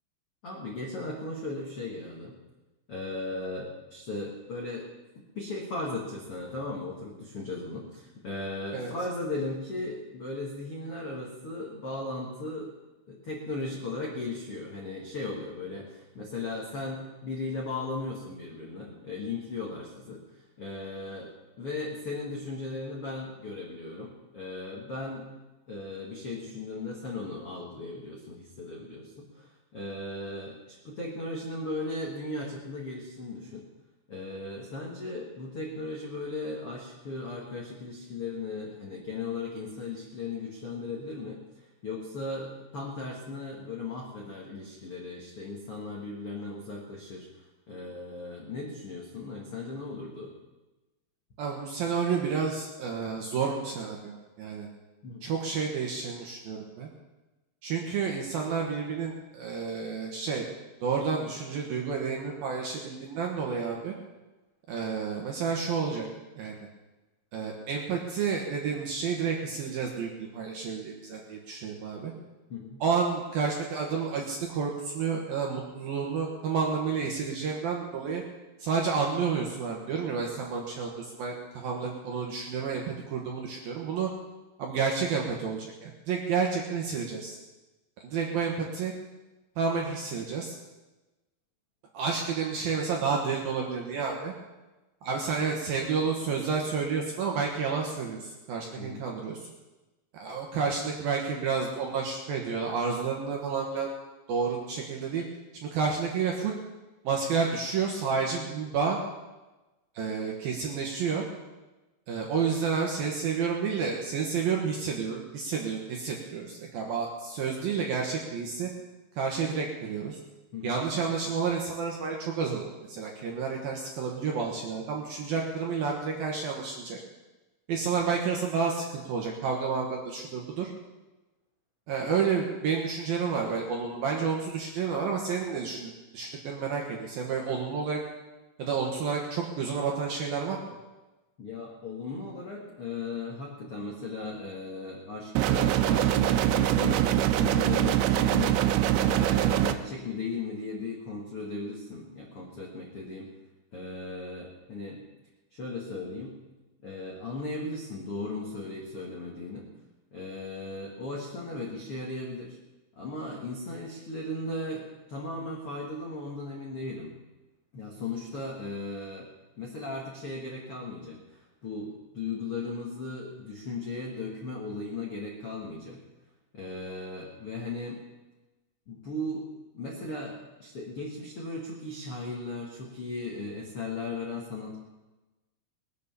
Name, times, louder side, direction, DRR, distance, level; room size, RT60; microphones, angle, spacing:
voice 1, 0.4-2.4 2.9-4.9 5.1-12.7 13.1-21.3 21.6-25.3 25.7-33.7 34.1-50.3 55.0-55.3 72.5-72.8 98.7-99.0 120.5-120.8 141.4-153.3 153.7-155.0 155.5-156.3 156.8-159.7 160.1-162.6 162.9-167.1 167.7-169.3 169.6-176.0 176.5-178.0 178.9-179.4 179.7-184.8, left 3 dB, 65° left, -2 dB, 1.4 m, -37 dB
voice 2, 51.4-54.7 55.2-56.9 57.6-60.4 60.8-63.9 64.7-66.1 66.4-66.6 67.3-72.1 72.8-78.2 78.6-84.1 84.6-87.4 88.0-88.9 89.6-90.6 91.9-94.3 95.0-99.5 100.1-103.9 104.3-105.2 105.6-106.6 107.0-109.0 110.0-111.2 112.1-118.7 119.2-120.2 120.6-127.0 127.7-130.7 131.9-138.0 138.6-140.6, right 5 dB, 70° right, 0 dB, 2.4 m, -30 dB
sound 1, 145.4-149.8, right 12 dB, 85° right, 3.3 m, -23 dB
21.0 x 8.4 x 6.9 m, 1.1 s
omnidirectional pair, 5.8 m